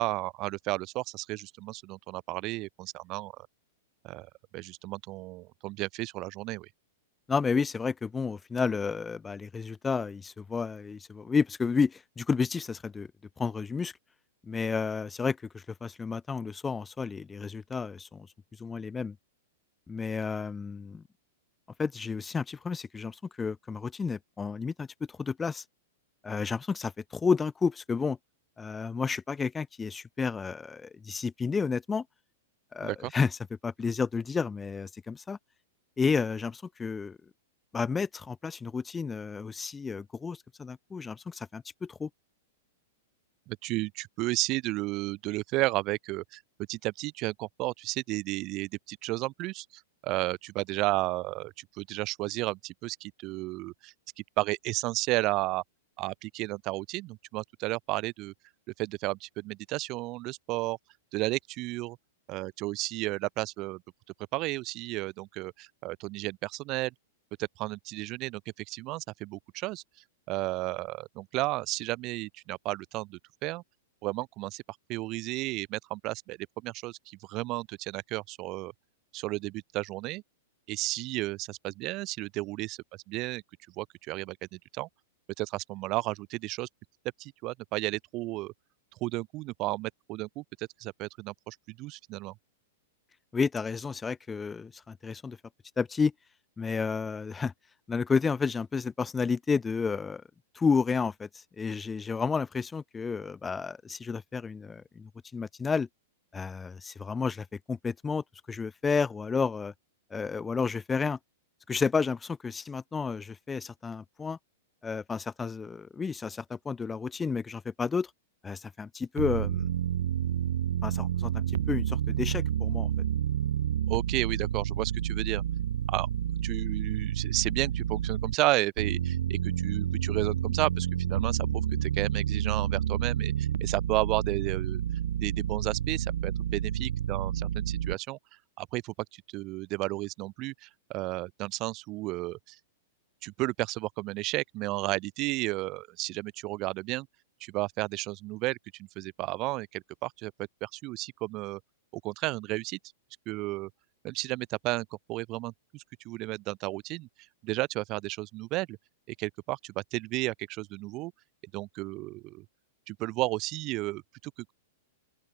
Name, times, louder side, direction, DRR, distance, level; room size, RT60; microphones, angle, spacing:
voice 1, 0.0-3.5 4.0-4.3 4.5-6.7 32.8-33.1 43.5-46.4 46.7-53.9 54.4-55.6 56.0-58.3 58.8-60.8 61.1-62.0 62.3-63.8 64.3-66.9 67.4-68.4 68.7-69.8 70.3-73.6 74.0-74.6 74.9-76.4 76.6-78.7 79.1-80.2 80.7-82.8 83.1-83.4 83.8-84.9 85.4-86.7 87.2-88.5 89.0-92.3 123.9-125.4 125.9-126.1 126.4-131.5 131.8-134.8 135.2-138.2 138.6-142.6 143.2-147.1 147.4-150.3 150.6-151.6 151.9-152.8 153.3-153.7 154.0-157.1 157.4-158.8 159.2-161.1 161.5-162.4 162.9-164.5, right 20 dB, 35° right, 0.8 m, -33 dB
voice 2, 7.3-13.1 13.4-13.9 14.4-18.3 18.6-19.2 19.9-21.0 21.8-25.6 26.2-28.2 28.6-32.0 32.7-33.4 33.6-35.4 36.0-37.2 37.7-42.1 93.3-95.4 95.8-96.1 96.6-97.5 97.9-100.2 100.5-105.9 106.3-109.7 110.1-111.2 111.7-114.4 114.8-118.1 118.4-119.7 120.8-122.9, left 5 dB, 10° left, 0.7 m, -31 dB
sound 1, 119.2-128.4 128.8-138.0, right 10 dB, 75° right, 0.6 m, -29 dB
open air
hypercardioid pair, 145°, 0 cm